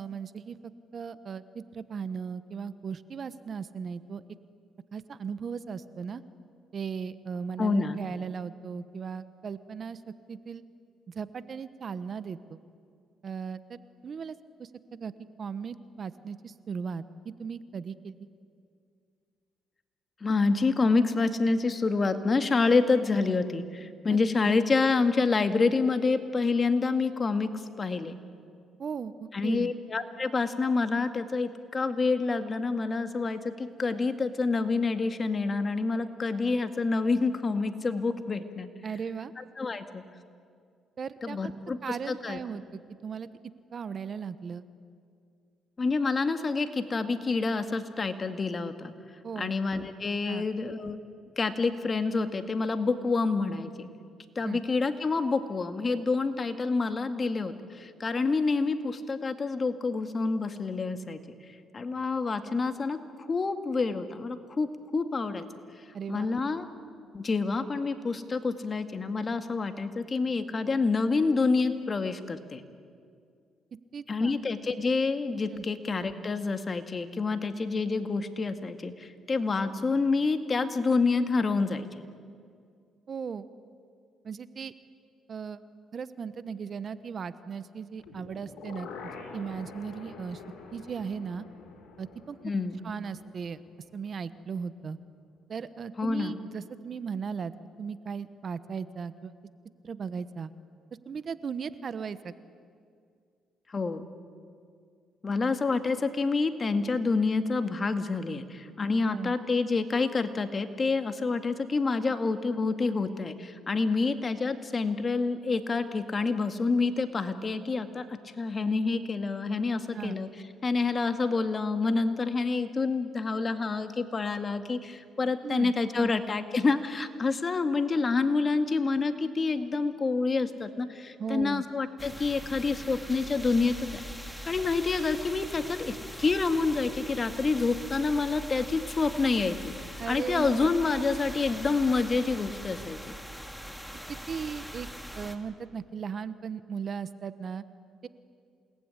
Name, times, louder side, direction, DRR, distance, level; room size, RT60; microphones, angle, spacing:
voice 1, 0.0-4.2 4.9-6.2 6.7-10.0 10.3-10.6 11.1-12.6 13.2-15.1 15.4-18.3 24.1-24.2 24.4-24.5 28.8-29.7 38.8-39.3 41.0-41.5 41.8-43.3 43.7-44.6 49.2-49.5 50.2-50.5 54.4-54.6 65.9-66.4 73.9-74.3 75.5-75.6 83.1-83.5 84.2-84.7 85.3-85.6 85.9-88.9 89.3-90.4 90.7-91.4 92.0-92.4 92.8-93.6 93.9-95.0 95.5-97.5 97.8-99.3 99.8-100.5 101.1-102.3 109.0-109.3 119.9-120.2 125.4-126.1 131.2-131.6 140.0-140.7 144.1-144.9 145.1-147.6 148.0-148.1, right 6 dB, 50° right, 14 dB, 1.1 m, -37 dB
voice 2, 7.6-8.0 20.2-28.2 29.3-38.7 39.4-40.0 41.2-42.4 45.8-48.9 49.4-51.0 51.4-53.9 54.4-61.2 61.7-63.0 63.3-65.4 66.1-66.7 67.1-72.6 74.1-81.8 92.4-92.8 96.0-96.4 103.7-104.1 105.2-120.3 120.6-134.0 134.5-143.0, left 4 dB, 35° left, 8 dB, 2.0 m, -28 dB
sound 1, 88.0-94.0 94.3-94.4, left 5 dB, 80° left, 5.5 m, -47 dB
sound 2, 132.0-145.4, equal, ahead, 2.5 m, -42 dB
28.5 x 19.5 x 9.9 m, 2.2 s
cardioid pair, 80°, 0 cm